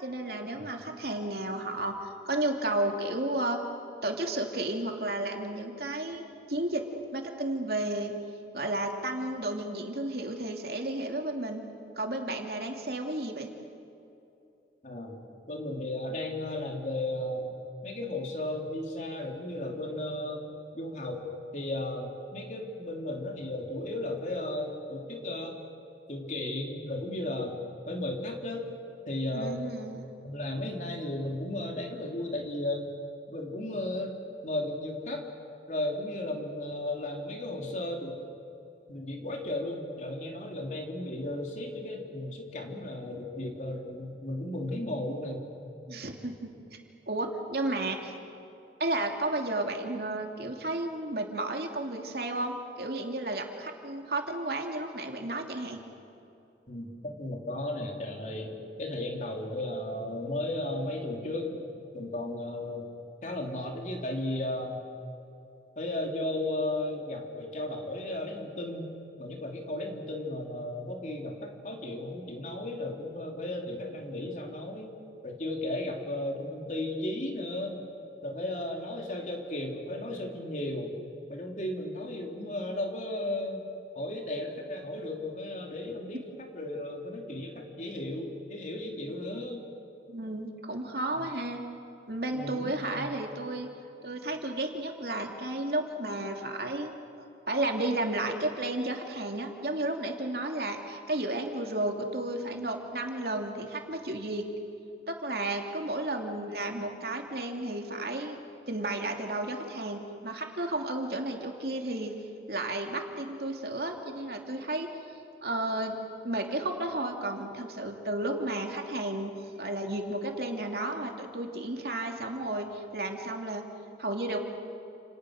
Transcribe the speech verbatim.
Cho nên là nếu mà khách hàng nào họ có nhu cầu kiểu ờ, tổ chức sự kiện hoặc là làm những cái chiến dịch marketing về gọi là tăng độ nhận diện thương hiệu thì sẽ liên hệ với bên mình. Còn bên bạn là đang sale cái gì vậy? À, bên mình thì ờ, đang ờ, làm về ờ, mấy cái hồ sơ visa rồi cũng như là bên ờ, du học thì ờ, mấy cái bên mình đó thì ờ, chủ yếu là phải ờ, tổ chức ờ, sự kiện rồi cũng như là phải mời khách đó thì ờ, Ừm. mình làm mấy hôm nay thì mình cũng ờ, đang rất là vui tại vì ờ, mình cũng ờ, mời được nhiều khách rồi cũng như là mình ờ, làm mấy cái hồ sơ được được việc quá trời luôn. Trời, nghe nói gần đây cũng bị uh, xếp mấy cái người xuất cảnh là được việc rồi mình cũng mừng thấy mồ luôn này. Ủa nhưng mà ấy là có bao giờ bạn ờ, kiểu thấy mệt mỏi với công việc sale không? Kiểu dạng như là gặp khách khó tính quá như lúc nãy bạn nói chẳng hạn. Ừ, tất nhiên là có nè. Trời ơi, cái thời gian đầu ờ, mới ờ, mấy tuần trước mình còn ờ, khá là mệt đó chứ tại vì ờ, phải ờ, vô ờ, gặp rồi trao đổi ờ, lấy thông tin mà nhất là cái khâu lấy thông tin mà có khi gặp khách khó chịu không chịu nói rồi cũng ờ, phải tìm cách năn nỉ sao nói rồi chưa kể gặp ờ, trong công ty dí nữa rồi phải ờ, nói sao cho kịp rồi phải nói sao cho nhiều mà trong khi mình nói gì cũng ờ, đâu có hỏi đè khách ra hỏi được rồi phải ờ, để ý tâm lý của khách rồi ờ, phải nói chuyện với khách dễ hiểu dễ hiểu dễ chịu nữa. Ừ, cũng khó quá ha. Bên Ừ, tôi á hả thì tôi tôi thấy tôi ghét nhất là cái lúc mà phải phải làm đi làm lại cái plan cho khách hàng á, giống như lúc nãy tôi nói là cái dự án vừa rồi của tôi phải nộp năm lần thì khách mới chịu duyệt, tức là cứ mỗi lần làm một cái plan thì phải trình bày lại từ đầu cho khách hàng, mà khách cứ không ưng chỗ này chỗ kia thì lại bắt team tôi sửa, cho nên là tôi thấy ờ, mệt cái khúc đó thôi. Còn thật sự từ lúc mà khách hàng gọi là duyệt một cái plan nào đó mà tụi tôi triển khai xong rồi làm xong là hầu như đều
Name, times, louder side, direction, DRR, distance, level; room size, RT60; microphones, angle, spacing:
voice 1, 0.0-3.6 4.0-6.2 6.5-6.9 7.1-8.1 8.5-11.6 12.0-13.5 29.3-30.1 45.9-46.4 47.1-48.1 48.8-55.8 90.1-91.6 92.1-93.7 94.0-96.9 97.2-104.4 105.1-108.4 108.7-112.2 112.5-114.9 115.4-116.0 116.2-119.3 119.6-123.6 124.0-124.4, right 1 dB, 60° right, 2 dB, 2.9 m, -32 dB
voice 2, 14.8-15.2 15.5-17.5 17.8-21.3 21.5-25.6 26.1-28.6 29.0-29.6 30.2-32.9 33.3-34.2 34.4-35.2 35.7-38.2 38.9-45.4 56.7-62.9 63.2-64.8 65.8-68.9 69.2-74.9 75.2-77.9 78.2-80.9 81.3-83.6 83.9-89.6 91.1-91.2 92.3-93.1, left 1 dB, 45° left, 1 dB, 3.4 m, -35 dB
30.0 x 28.5 x 6.6 m, 2.7 s
head